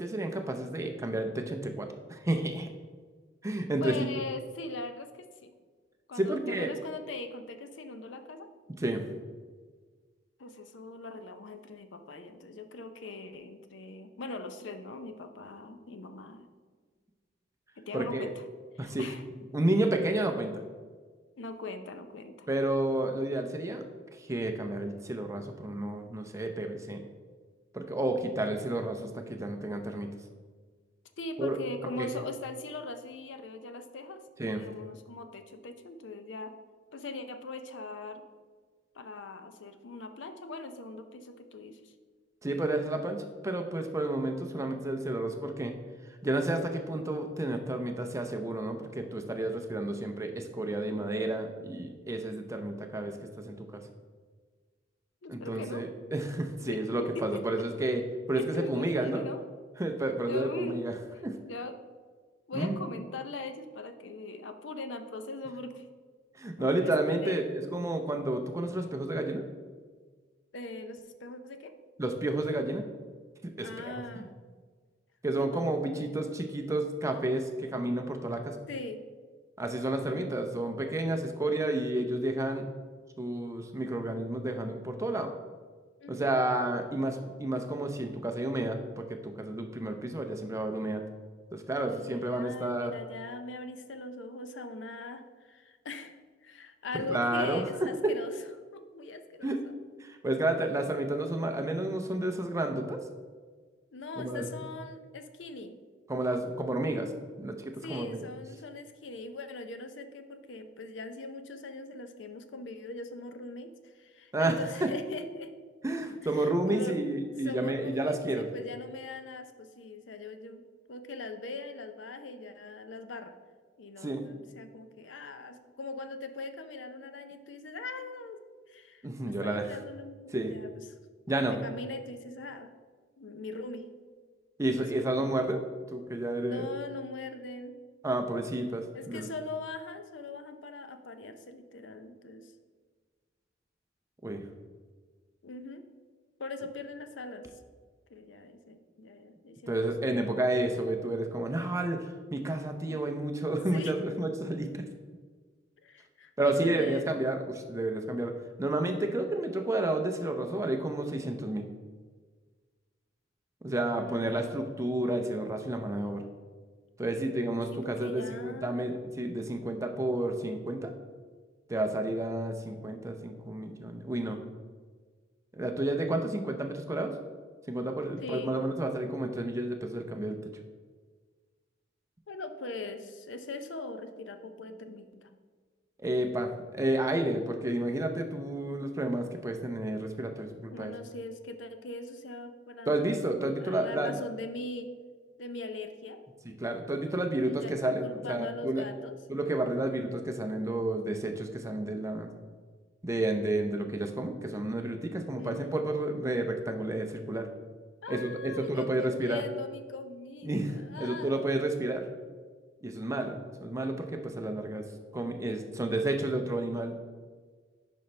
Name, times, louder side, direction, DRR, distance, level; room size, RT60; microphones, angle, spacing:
voice 1, 0.0-2.7 3.4-4.0 6.2-6.7 8.8-9.0 17.9-18.3 18.8-19.0 19.5-20.5 22.5-23.8 24.2-27.0 27.7-30.1 31.4-31.6 32.0-32.2 34.4-34.6 42.4-45.7 46.2-53.8 55.3-58.0 58.3-59.2 59.8-60.9 61.2-61.3 62.5-62.8 66.4-69.4 72.0-72.9 73.4-74.2 75.2-78.6 79.6-82.7 83.2-85.3 86.1-91.0 91.5-92.9 97.1-97.6 98.0-98.1 99.4-99.6 100.0-103.0 104.2-104.5 106.1-107.1 107.4-108.3 114.3-114.9 115.8-118.5 124.0-124.2 129.0-129.8 130.3-130.5 131.3-131.6 134.6-135.6 135.9-136.7 138.0-139.3 144.2-144.4 149.7-154.8 156.4-158.3 158.6-161.7 163.6-166.2 167.0-170.9 171.7-174.4 175.5-177.1 177.7-180.4 186.0-190.9 192.9-194.2 196.6-198.9 199.3-202.3 203.0-207.5 208.1-209.4 210.4-212.1 212.8-214.8 215.1-217.0, right 1 dB, 15° right, 5 dB, 0.6 m, -31 dB
voice 2, 3.8-5.5 6.1-8.5 10.4-16.5 17.8-18.5 18.8-19.2 21.4-22.5 31.2-36.5 36.9-38.2 38.9-41.9 55.2-55.8 56.6-57.4 58.3-59.4 60.3-61.0 61.4-61.8 62.5-65.9 66.6-67.4 70.5-71.8 73.6-74.3 75.4-75.6 78.7-79.0 80.1-80.3 86.0-86.4 91.8-98.3 98.7-99.7 103.9-105.7 107.8-115.5 116.3-117.2 117.4-120.6 120.9-123.3 123.8-128.4 128.7-130.8 131.6-132.7 133.2-133.8 134.8-135.1 136.4-137.7 138.9-142.5 145.4-145.8 146.4-147.5 148.1-150.5 152.8-153.0 153.7-153.9 155.8-157.1 163.9-164.3 167.3-168.8 178.2-178.6 182.3-185.4 190.7-194.9 195.4-196.2 197.5-199.2 205.4-205.8 208.0-211.6, left 2 dB, 75° left, 9 dB, 0.6 m, -41 dB
10.0 x 5.3 x 3.2 m, 1.5 s
head